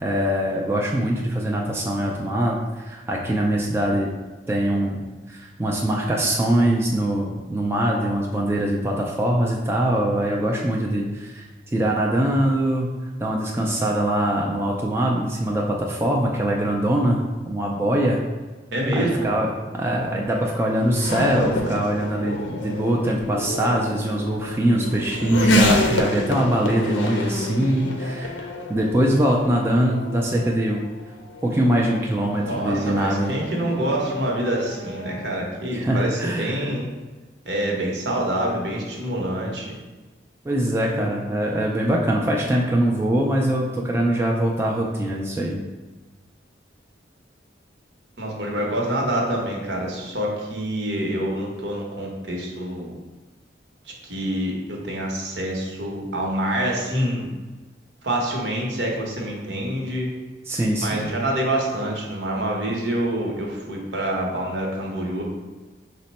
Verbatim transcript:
É, eu gosto muito de fazer natação em alto mar. Aqui na minha cidade tem um, umas marcações no, no mar, tem umas bandeiras de plataformas e tal. Aí eu gosto muito de tirar nadando, dar uma descansada lá no alto mar, em cima da plataforma, que ela é grandona, uma boia. É Aí, mesmo? ficar, é, aí dá pra ficar olhando o céu, ficar olhando ali de boa o tempo passar, às vezes ver uns golfinhos, peixinhos, já, já vi até uma baleia de longe assim. Depois volto nadando, dá cerca de um pouquinho mais de um quilômetro de, de Nossa, mas nada. quem que não gosta de uma vida assim, né, cara? Que parece bem, é, bem saudável, bem estimulante. Pois é, cara, é, é bem bacana. Faz tempo que eu não vou, mas eu tô querendo já voltar à rotina disso aí. Nossa, bom demais. Eu gosto de nadar também, cara. Só que eu não tô no contexto de que eu tenho acesso ao mar assim facilmente, se é que você me entende. Sim, Mas eu já sim. nadei bastante no mar. Uma vez eu, eu fui para Balneário Camboriú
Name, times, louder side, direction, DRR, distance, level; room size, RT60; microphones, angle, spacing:
voice 1, 0.0-4.1 4.5-5.0 5.3-11.4 11.7-12.9 13.2-18.2 19.0-19.5 19.8-30.8 31.4-33.3 35.8-36.7 40.4-45.6 60.5-61.0, right 1 dB, 15° right, -2 dB, 0.3 m, -22 dB
voice 2, 18.7-19.4 32.4-36.8 37.4-39.8 48.2-52.9 53.8-57.3 58.0-60.1 60.8-65.2, right 1 dB, 70° right, -1 dB, 0.9 m, -26 dB
Race car auto racing / Accelerating revving vroom, 19.6-35.3, left 1 dB, 85° left, 0.5 m, -29 dB
5.1 x 2.1 x 4.1 m, 1.2 s
head